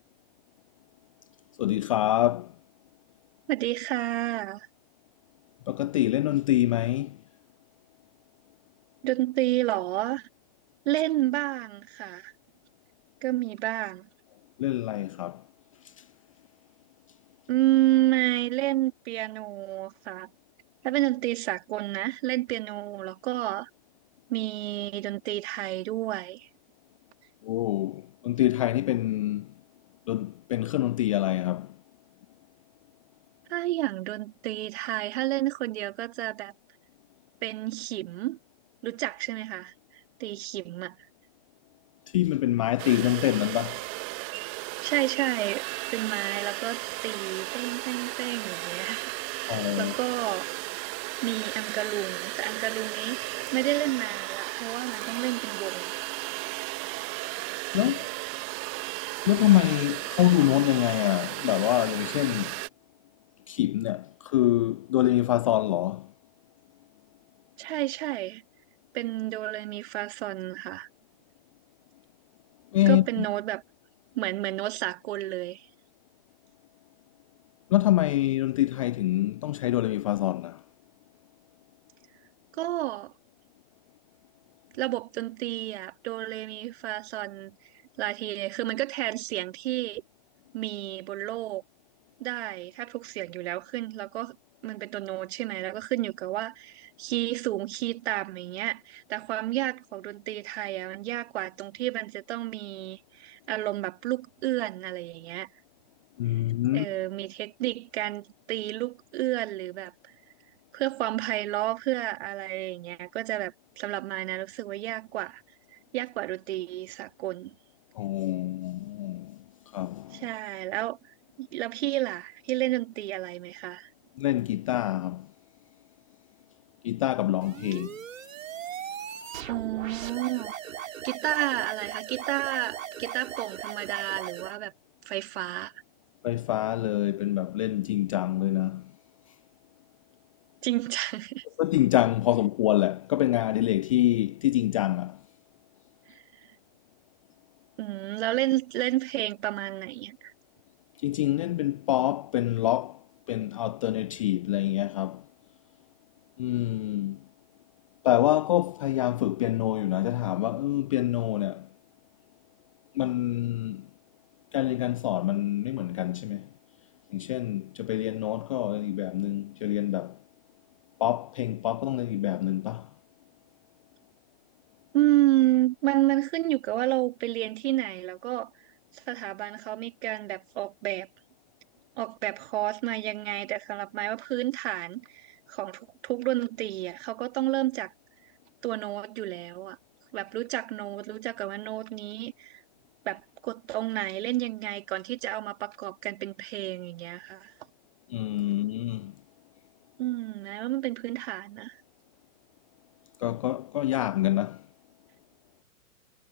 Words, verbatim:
สวัสดีครับสวัสดีค่ะปกติเล่นดนตรีไหมดนตรีเหรอเล่นบ้างค่ะก็มีบ้างเล่นอะไรครับอืมไม่เล่นเปียโนค่ะถ้าเป็นดนตรีสากลนะเล่นเปียโนแล้วก็มีดนตรีไทยด้วยโอ้ดนตรีไทยนี่เป็นดนเป็นเครื่องดนตรีอะไรครับถ้าอย่างดนตรีไทยถ้าเล่นคนเดียวก็จะแบบเป็นขิมรู้จักใช่ไหมคะตีขิมอ่ะที่มันเป็นไม้ตีเต้นๆนั้นปะใช่ใช่เป็นไม้แล้วก็ตีเป้งเป้งเป้งอย่างเงี้ย อ๋แล้วก็อมีอังกะลุงแต่อังกะลุงนี้ไม่ได้เล่นนานละเพราะว่ามันต้องเล่นเป็นวงแล้วแล้วทำไมเขาดูโน้ตยังไงอ่ะแบบว่าอย่างเช่นขิมเนี่ยคือโดเรมีฟาซอลเหรอใช่ใช่เป็นโดเรมีฟาซอนค่ะเอ๊ะก็เป็นโน้ตแบบเหมือนเหมือนโน้ตสากลเลยแล้วทำไมดนตรีไทยถึงต้องใช้โดเรมีฟาซอลนะก็ระบบดนตรีอ่ะโดเรมีฟาซอนลาทีคือมันก็แทนเสียงที่มีบนโลกได้แทบทุกเสียงอยู่แล้วขึ้นแล้วก็มันเป็นตัวโน้ตใช่ไหมแล้วก็ขึ้นอยู่กับว่าคีย์สูงคีย์ต่ำอย่างเงี้ยแต่ความยากของดนตรีไทยอ่ะมันยากกว่าตรงที่มันจะต้องมีอารมณ์แบบลูกเอื้อนอะไรอย่างเงี้ยอืเออมมีเทคนิคการตีลูกเอื้อนหรือแบบเพื่อความไพเราะเพื่ออะไรอย่างเงี้ยก็จะแบบสำหรับมายนะรู้สึกว่ายากกว่ายากกว่าดนตรีสากลอ๋อครับใช่แล้วแล้วพี่ล่ะพี่เล่นดนตรีอะไรไหมคะเล่นกีตาร์ครับกีตาร์กับร้องเพลง อ๋อกีตาร์อะไรคะกีตาร์กีตาร์โปร่งธรรมดาหรือว่าแบบไฟฟ้าไฟฟ้าเลยเป็นแบบเล่นจริงจังเลยนะจริงจัง ก็จริงจังพอสมควรแหละก็เป็นงานอดิเรกที่ที่จริงจังอ่ะอืมแล้วเล่นเล่นเพลงประมาณไหนอ่ะจริงๆเล่นเป็นป๊อปเป็นล็อกเป็นอัลเทอร์เนทีฟอะไรอย่างเงี้ยครับอืมแต่ว่าก็พยายามฝึกเปียโนอยู่นะจะถามว่าเออเปียโนเนี่ยมันการเรียนการสอนมันไม่เหมือนกันใช่ไหมอย่างเช่นจะไปเรียนโน้ตก็อีกแบบหนึ่งจะเรียนแบบป๊อปเพลงป๊อปก็ต้องเรียนอีกแบบหนึ่งปะอืมมันมันขึ้นอยู่กับว่าเราไปเรียนที่ไหนแล้วก็สถาบันเขามีการแบบออกแบบออกแบบคอร์สมายังไงแต่สำหรับไม้ว่าพื้นฐานของทุกทุกดนตรีอ่ะเขาก็ต้องเริ่มจากตัวโน้ตอยู่แล้วอ่ะแบบรู้จักโน้ตรู้จักกับว่าโน้ตนี้แบบกดตรงไหนเล่นยังไงก่อนที่จะเอามาประกอบกันเป็นเพลงอย่างเงี้ยค่ะอืม อืมไม้ว่ามันเป็นพื้นฐานนะก็ก็ก็ยากเหมือนกันนะ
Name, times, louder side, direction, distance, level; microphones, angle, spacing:
voice 1, 1.6-2.5 5.7-7.2 14.6-15.4 15.8-16.0 27.4-29.5 30.1-31.8 42.1-43.9 44.3-44.4 49.5-49.9 57.7-58.1 59.2-62.6 63.5-66.1 72.7-73.2 77.7-80.6 106.2-106.9 117.9-119.4 119.7-120.3 124.2-125.3 126.8-128.0 136.2-138.9 141.6-145.2 151.0-155.2 156.4-157.2 158.0-161.7 162.9-163.9 164.5-166.5 167.1-170.2 171.0-172.9 198.1-199.1 203.2-204.6, left 15 dB, 25° left, 0.4 m, -26 dB
voice 2, 3.5-4.7 9.0-10.3 10.8-12.3 13.2-14.1 17.5-20.3 20.8-23.7 24.3-26.5 33.5-36.5 37.4-38.4 38.8-41.0 44.8-45.6 45.9-50.5 51.2-55.9 67.6-68.4 68.9-70.9 72.9-73.6 74.1-75.7 82.5-83.1 84.7-87.6 88.0-90.0 90.5-91.6 92.2-94.4 94.6-105.5 106.3-106.4 106.7-110.2 110.7-115.4 115.9-117.5 120.1-121.0 121.4-123.9 127.7-127.8 129.5-130.5 130.8-134.7 135.0-135.7 140.6-141.4 146.1-146.2 147.8-150.3 174.9-178.5 178.9-181.1 182.0-187.9 188.6-189.8 190.1-192.6 193.0-197.5 200.0-201.8, right 16 dB, 45° right, 3.3 m, -30 dB
sound 1, 42.8-62.7, right 25 dB, 25° right, 1.5 m, -35 dB
sound 2, 127.4-134.6, right 9 dB, 60° right, 4.9 m, -39 dB
figure-of-eight pair, 115°, 44 cm